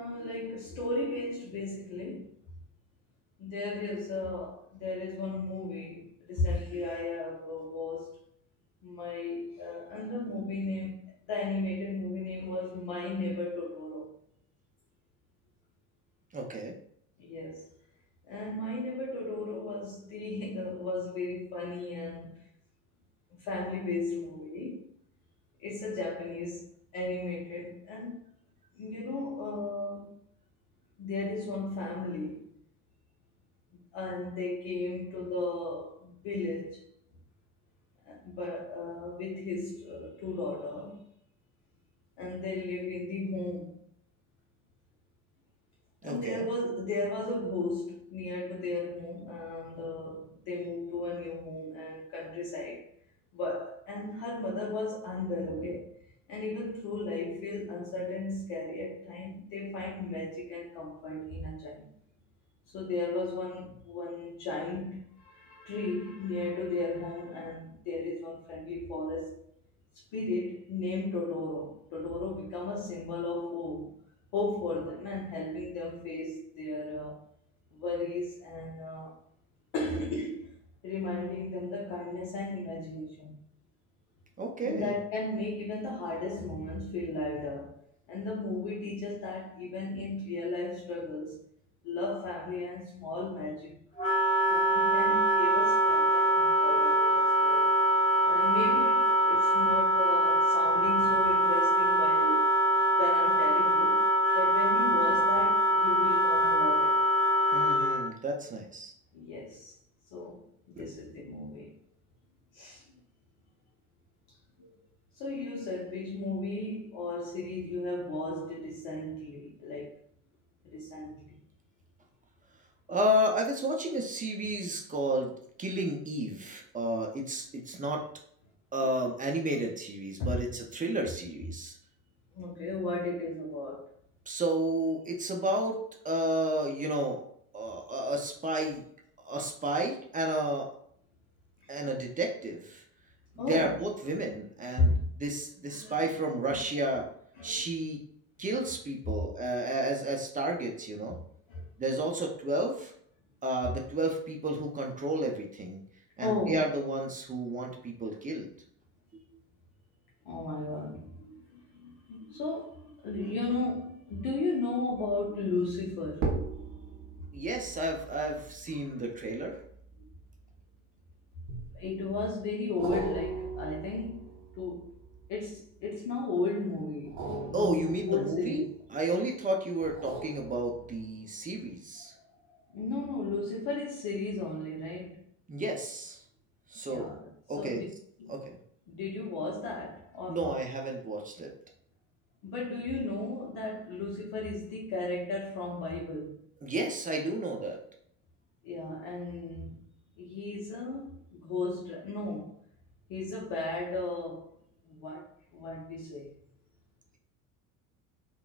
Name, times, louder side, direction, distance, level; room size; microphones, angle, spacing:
voice 1, 0.0-2.3 3.4-8.2 8.8-14.1 17.2-17.7 18.3-22.5 23.3-24.9 25.6-28.2 28.8-30.2 31.0-32.5 33.9-36.9 38.1-41.0 42.2-43.8 46.0-52.9 53.3-56.0 56.3-61.9 62.7-69.4 69.9-74.0 74.3-77.2 77.7-79.2 79.7-80.6 80.8-83.4 84.6-87.8 88.1-91.4 91.8-93.8 94.4-97.7 98.2-102.5 103.0-107.0 109.1-109.8 110.1-111.7 112.5-112.9 114.6-114.7 115.1-120.0 120.6-121.4 130.2-130.6 132.3-133.9 141.6-141.7 143.4-143.8 144.8-145.1 145.7-146.0 146.5-146.6 146.9-147.0 147.4-147.6 149.1-149.2 151.5-151.7 156.2-156.6 160.2-166.3 168.7-169.0 171.7-174.3 174.6-174.9 175.3-177.2 177.5-178.7 182.7-185.2 186.9-187.3 187.6-187.8 188.2-188.3 188.9-190.6 192.4-196.4 198.6-202.5 203.1-204.5 204.8-206.4, left 2 dB, 55° left, 0.8 m, -35 dB
voice 2, 16.3-16.7 46.0-46.5 84.4-85.0 107.5-108.9 110.8-110.9 122.9-125.3 125.6-128.0 128.7-131.8 134.3-135.8 136.0-137.2 137.5-138.8 139.2-140.7 141.7-142.8 143.5-144.9 145.2-147.0 147.4-148.0 148.4-151.1 151.8-152.9 153.4-155.8 156.2-158.5 167.3-169.6 177.5-178.6 178.9-182.1 185.5-186.2 186.7-187.1 187.5-187.8 188.3-188.6 190.3-191.5 196.6-197.8, right 1 dB, 20° right, 0.5 m, -32 dB
Wind instrument woodwind instrument, 94.0-108.1, equal, 15° left, 1.3 m, -24 dB
sound 1, 164.9-165.3 166.1-170.8 171.5-172.1 172.8-175.8 177.0-179.1 179.8-181.2 181.7-181.8, right 3 dB, 85° right, 0.8 m, -39 dB
3.7 x 2.2 x 2.3 m
hypercardioid pair, 65°, 44 cm